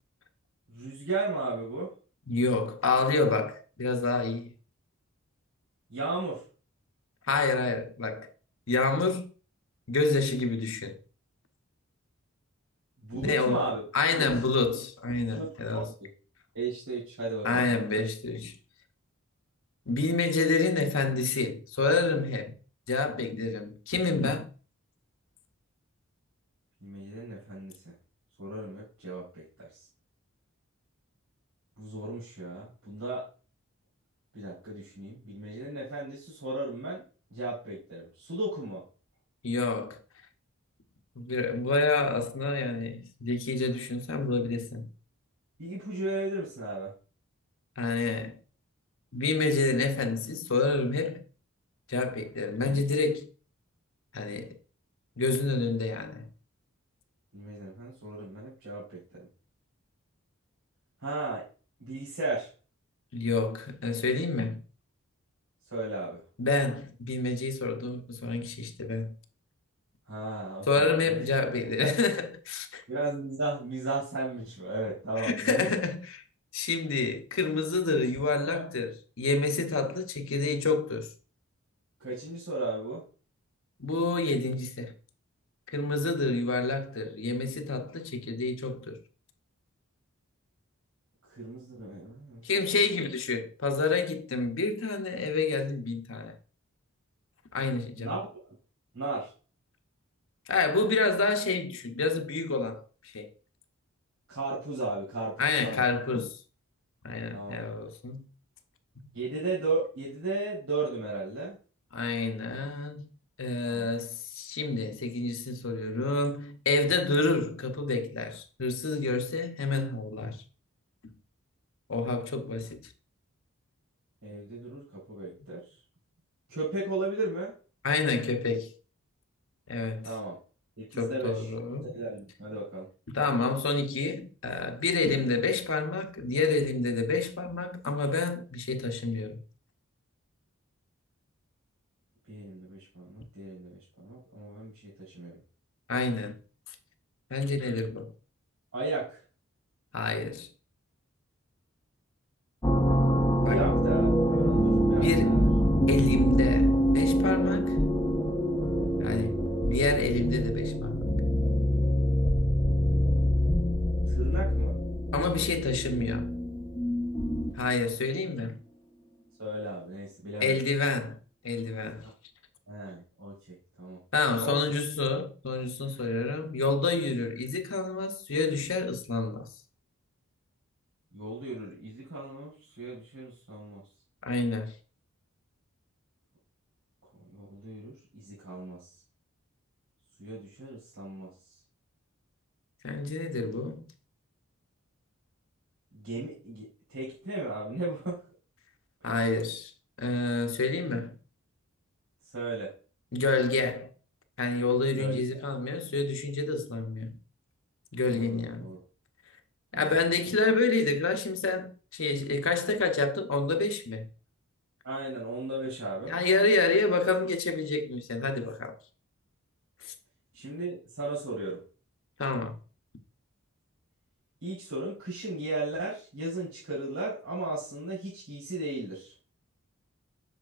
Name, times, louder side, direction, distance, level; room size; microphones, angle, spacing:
voice 1, 0.7-1.9 5.9-6.4 13.0-13.8 14.1-14.3 15.3-16.1 16.5-17.7 26.8-27.9 28.4-29.7 31.8-33.3 34.3-37.0 37.3-38.8 45.6-46.9 57.3-59.3 61.0-61.4 61.8-62.5 65.7-66.2 70.1-71.1 71.8-71.9 72.9-75.7 78.4-78.6 82.0-83.0 91.3-92.4 98.0-98.2 98.9-99.3 104.3-105.8 107.3-107.6 109.1-111.6 113.7-113.9 124.2-125.7 126.5-127.5 130.0-130.4 130.8-131.4 131.9-132.9 142.3-145.4 148.7-149.2 153.5-155.5 164.1-164.8 169.4-170.6 172.7-174.0 174.4-174.6 181.1-183.8 187.3-188.9 190.2-191.3 193.3-193.6 195.9-198.2 202.3-202.7 205.0-205.4 208.1-208.8 209.7-209.9 214.8-216.1 220.3-221.6 224.4-229.1, right 2 dB, 85° right, 4.0 m, -35 dB
voice 2, 2.3-4.5 7.3-8.3 8.7-9.3 9.9-11.0 13.2-15.9 17.4-18.6 19.9-22.6 22.9-24.5 39.4-40.0 41.2-44.9 47.8-48.4 49.1-51.2 51.9-53.3 54.1-54.6 55.2-56.3 63.1-64.6 66.4-69.1 70.7-72.8 75.2-76.2 76.5-81.1 83.8-84.9 85.7-89.0 92.4-96.4 97.5-98.1 100.5-102.8 103.1-103.3 105.4-106.4 107.0-108.3 111.9-113.1 113.4-120.4 121.9-122.9 127.8-128.7 129.7-130.2 131.0-131.9 133.1-139.4 145.9-146.4 147.3-148.1 149.9-150.5 153.4-153.6 155.0-155.4 155.9-157.8 158.2-158.4 159.0-161.1 165.1-166.3 167.6-168.6 170.4-171.2 171.4-172.1 174.1-179.5 184.2-184.7 192.8-193.9 199.0-199.7 200.0-201.2 203.1-203.9 204.4-207.2 207.9-208.7 209.7-214.1 216.1-218.8 219.8-219.9 222.2-222.6, left 3 dB, 65° left, 0.9 m, -28 dB
sound 1, 152.6-167.7, equal, 15° left, 0.8 m, -25 dB
7.9 x 7.0 x 2.5 m
head